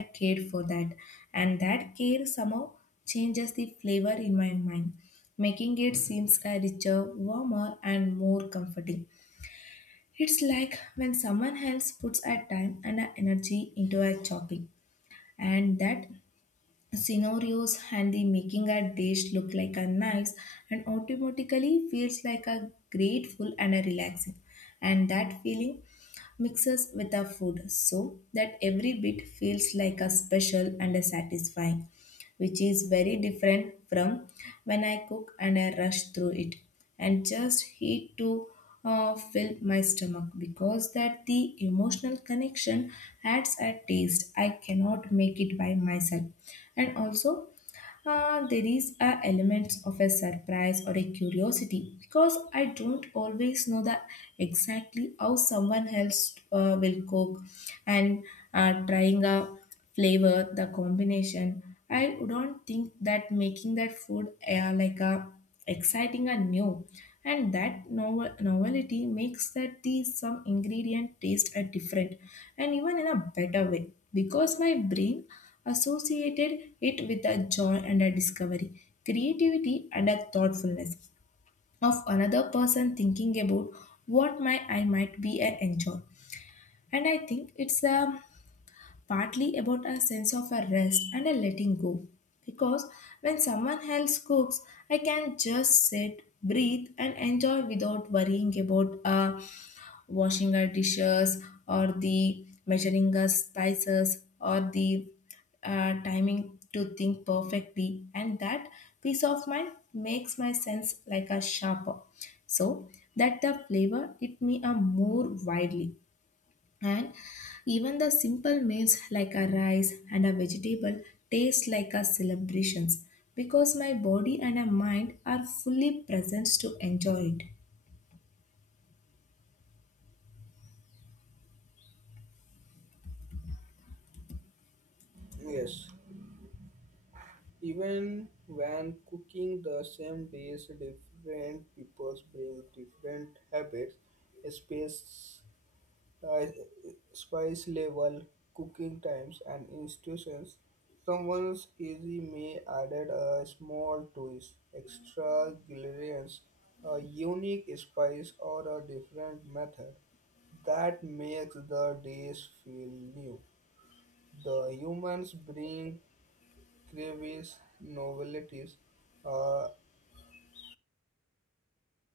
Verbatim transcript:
cared for that, and that care somehow changes the flavor in my mind, making it seems a richer, warmer, and more comforting. It's like when someone else puts a time and a energy into a chopping, and that scenarios and the making a dish look like a nice and automatically feels like a grateful and a relaxing, and that feeling mixes with the food so that every bit feels like a special and a satisfying, which is very different from when I cook and I rush through it and just eat to uh, fill my stomach, because that the emotional connection adds a taste I cannot make it by myself. And also uh, there is a element of a surprise or a curiosity, because I don't always know that exactly how someone else uh, will cook, and uh, trying a flavor, the combination. I don't think that making that food uh, like a exciting and new, and that novel- novelty makes that the some ingredient taste a different and even in a better way, because my brain associated it with a joy and a discovery, creativity and a thoughtfulness of another person thinking about what my I might be a enjoy. And I think it's a partly about a sense of a rest and a letting go. Because when someone else cooks, I can just sit, breathe, and enjoy without worrying about uh, washing our dishes or the measuring our spices or the uh, timing to think perfectly. And that peace of mind makes my sense like a sharper. So that the flavor hit me a more widely, and even the simple meals like a rice and a vegetable taste like a celebrations, because my body and a mind are fully present to enjoy it. Yes, even when cooking the same dish, different people bring different habits, space, uh, spice level, cooking times, and institutions. Someone's easy may added a small twist, extra ingredients, a unique spice, or a different method that makes the dish feel new. The humans bring crevice novelties, uh,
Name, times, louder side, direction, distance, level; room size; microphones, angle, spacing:
voice 1, 0.0-2.7 3.1-5.0 5.4-9.1 9.4-9.8 10.2-14.7 15.1-16.2 16.9-25.8 26.1-31.9 32.2-36.6 37.0-38.5 38.8-59.6 60.0-65.4 65.7-78.8 79.1-81.0 81.8-86.0 86.3-86.5 86.9-88.3 88.8-92.1 92.5-105.1 105.6-116.0 116.8-123.0 123.4-127.5 133.3-133.6 134.3-134.4 170.6-170.8, left 4 dB, 35° left, 0.4 m, -29 dB
voice 2, 135.1-143.9 144.4-145.4 146.2-148.2 148.5-150.5 151.1-156.4 156.8-160.0 160.5-163.4 164.3-166.0 166.9-168.7 169.2-169.7, right 2 dB, 35° right, 0.9 m, -37 dB
9.0 x 5.7 x 3.1 m
head